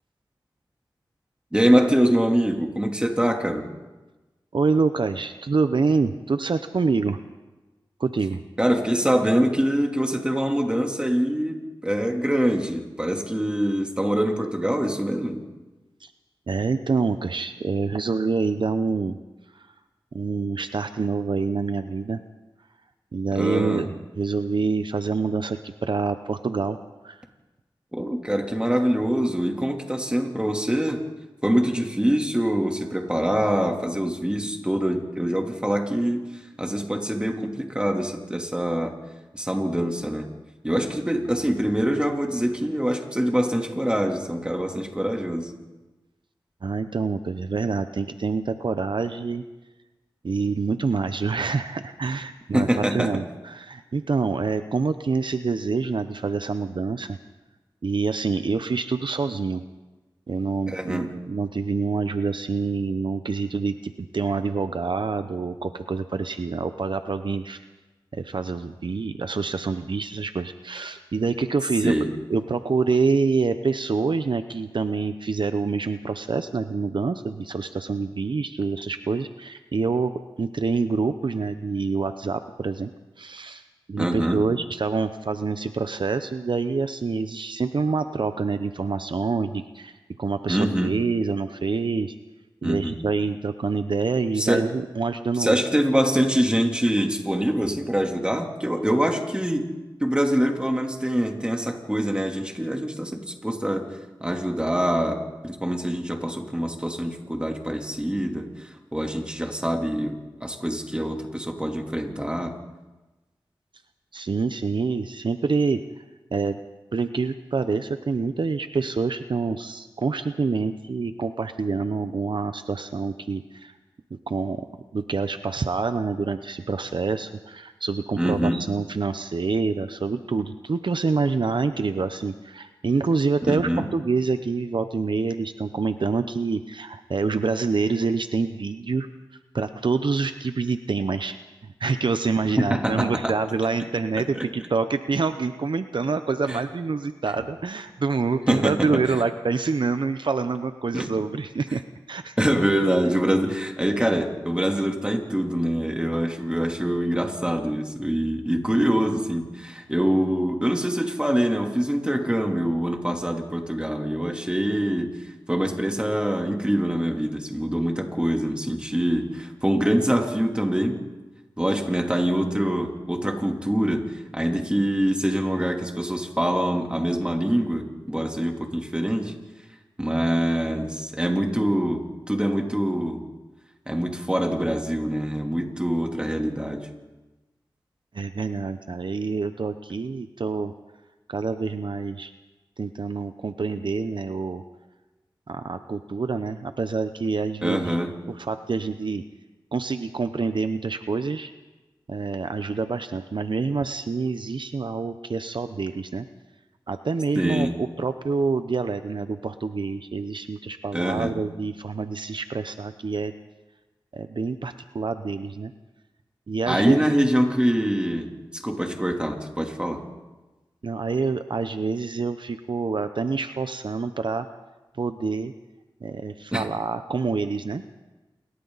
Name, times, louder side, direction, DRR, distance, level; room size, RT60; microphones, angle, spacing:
voice 1, 1.5-3.6 8.6-15.4 23.3-23.9 27.9-31.0 31.4-36.3 36.6-38.9 39.3-40.3 40.6-45.5 52.5-53.1 60.7-61.1 71.8-72.1 84.0-84.4 90.5-91.0 92.6-92.9 94.4-94.7 95.4-99.7 100.0-112.5 128.2-128.6 133.4-133.9 142.6-143.3 144.3-144.5 146.5-146.6 148.5-149.0 150.9-151.1 152.4-165.2 165.5-171.0 171.6-179.3 180.0-183.2 183.9-186.9 197.6-198.1 207.3-207.7 210.9-211.3 216.7-220.0 226.5-226.6, equal, 10° right, 2 dB, 3.2 m, -24 dB
voice 2, 4.5-7.2 8.0-8.4 16.0-16.1 16.5-19.2 19.5-19.7 20.1-22.2 23.1-26.8 27.0-27.2 46.6-49.4 50.2-57.2 57.8-59.6 60.3-67.6 68.1-72.0 72.3-80.1 80.4-82.9 83.2-92.2 92.6-95.6 114.1-116.0 116.3-116.6 116.9-123.7 124.3-124.7 124.9-139.1 139.5-141.3 141.6-151.8 152.1-152.4 188.1-190.7 191.3-192.3 192.8-194.6 195.5-198.0 198.3-199.2 199.7-201.5 202.1-206.3 206.9-213.3 214.1-215.7 216.5-217.1 220.8-224.5 225.0-225.5 226.0-227.8, right 4 dB, 65° right, 10 dB, 0.8 m, -26 dB
28.5 x 22.5 x 4.1 m, 1.1 s
cardioid pair, 55°, 9 cm